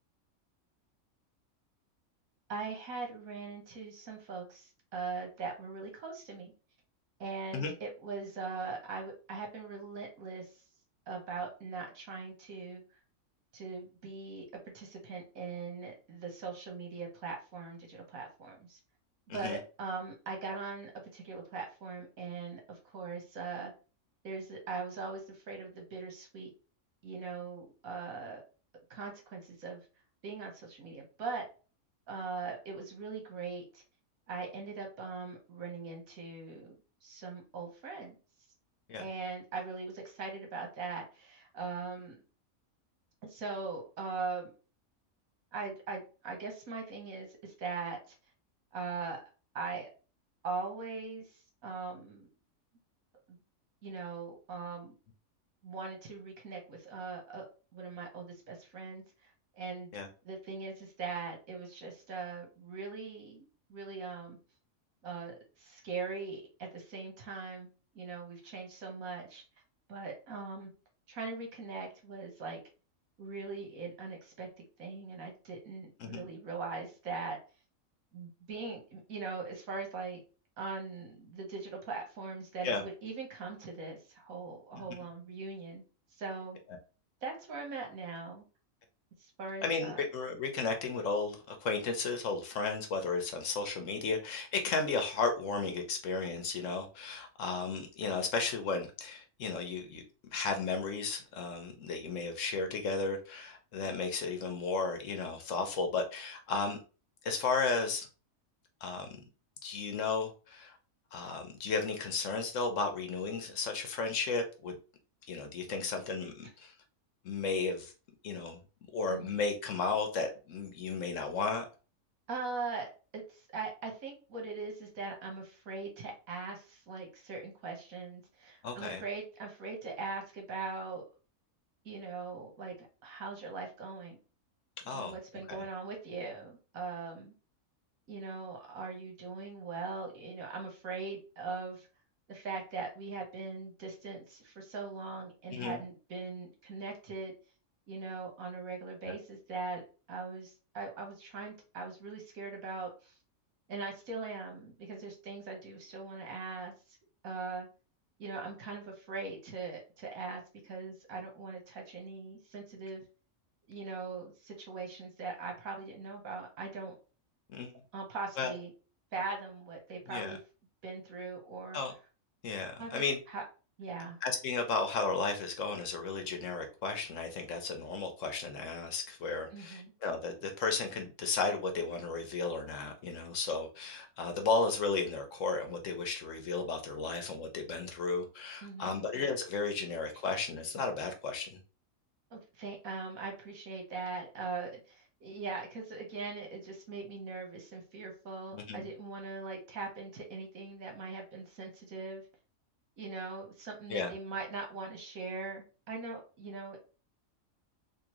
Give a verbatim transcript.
I had ran into some folks, uh, that were really close to me, and Mhm. it was, uh, I w I have been relentless about not trying to to be a participant in the social media platform, digital platforms. But, Mhm. um, I got on a particular platform and, of course, uh, there's I was always afraid of the bittersweet, you know, uh, consequences of being on social media, but, uh, it was really great. I ended up, um, running into some old friends, Yeah. and I really was excited about that. Um, so, um, I I I guess my thing is is that, uh, I always, um, you know, um, wanted to reconnect with, uh, uh, one of my oldest best friends, and Yeah. the thing is is that it was just, uh, really, really, um, uh, scary at the same time. You know, we've changed so much, but, um, trying to reconnect was, like, really an unexpected thing, and I didn't Mhm. really realize that being you know, as far as, like, on the digital platforms, that it Yeah. would even come to this whole whole, Mhm. um, reunion. So, Yeah. that's where I'm at now as far I as, mean, uh re re reconnecting with old acquaintances, old friends, whether it's on social media, it can be a heartwarming experience, you know? Um, you know, especially when, you know, you you have memories, um, that you may have shared together, that makes it even more, you know, thoughtful. But, um, as far as, um, do you know, um, do you have any concerns, though, about renewing s such a friendship? Would you know, do you think something may have, you know, or may come out that m you may not want? Uh, it's I I think what it is is that I'm afraid to ask, like, certain questions. I'm Okay. afraid I'm afraid to ask about, you know, like, "How's your life going? Oh, What's been okay. going on with you? Um, you know, are you doing well?" You know, I'm afraid of the fact that we have been distanced for so long and Mhm. hadn't been connected, you know, on a regular Yeah. basis that I was I, I was trying to I was really scared about, and I still am because there's things I do still want to ask. Uh, you know, I'm kind of afraid to to ask because I don't want to touch any sensitive, you know, situations that I probably didn't know about. I don't Mhm. um, Well, possibly fathom what they probably yeah. have been through or Oh, yeah. how I they mean, how yeah. asking about how our life is going is a really generic question. I think that's a normal question to ask where, Mhm. you know, the, the person can decide what they want to reveal or not, you know. So uh, the ball is really in their court and what they wish to reveal about their life and what they've been through. Um, Mhm. But it is a very generic question. It's not a bad question. Oh, thank um I appreciate that. Uh yeah, cuz again it, it just made me nervous and fearful. I Hmm. didn't want to like tap into anything that might have been sensitive, you know, something that Yeah. they might not want to share. I know, you know,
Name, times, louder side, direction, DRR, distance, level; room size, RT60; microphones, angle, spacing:
voice 1, 2.5-6.5 7.2-10.5 11.1-12.8 13.5-14.5 14.7-18.8 19.3-23.7 24.2-26.5 27.0-28.4 28.9-29.8 30.2-31.5 32.1-33.8 34.3-36.8 37.0-38.2 39.0-42.2 43.2-44.5 45.5-48.1 48.7-49.2 49.5-49.9 50.4-52.3 53.3-53.4 53.8-54.9 55.6-57.5 57.7-59.9 60.2-64.4 65.0-67.7 67.9-69.4 69.9-70.7 71.1-72.6 73.2-77.4 78.1-80.2 80.6-85.8 86.2-86.6 87.2-88.4 89.2-90.0 119.1-119.3 122.3-122.9 123.1-131.0 131.8-132.7 133.0-134.2 134.8-137.3 138.1-141.9 142.3-147.3 147.9-153.1 153.7-156.7 157.2-157.7 158.2-163.0 163.7-166.9 167.9-168.7 169.1-170.4 170.8-171.8 172.8-173.4 173.8-174.2 179.5-179.9 188.6-189.1 192.3-202.2 203.0-206.8, right 4 dB, 75° right, 2 dB, 1.5 m, -41 dB
voice 2, 89.6-100.0 100.3-106.8 107.2-108.1 108.8-109.1 109.6-110.8 111.1-114.8 115.3-116.7 117.2-117.9 118.2-121.6 128.6-129.0 134.8-135.1 145.5-145.8 167.5-167.7 168.4-168.5 170.1-170.4 171.7-171.9 172.4-173.2 174.2-191.6 198.5-198.9 203.9-204.1, left 4 dB, 65° left, 5 dB, 1.0 m, -34 dB
3.6 x 2.7 x 3.0 m, 0.34 s
omnidirectional pair, 1.5 m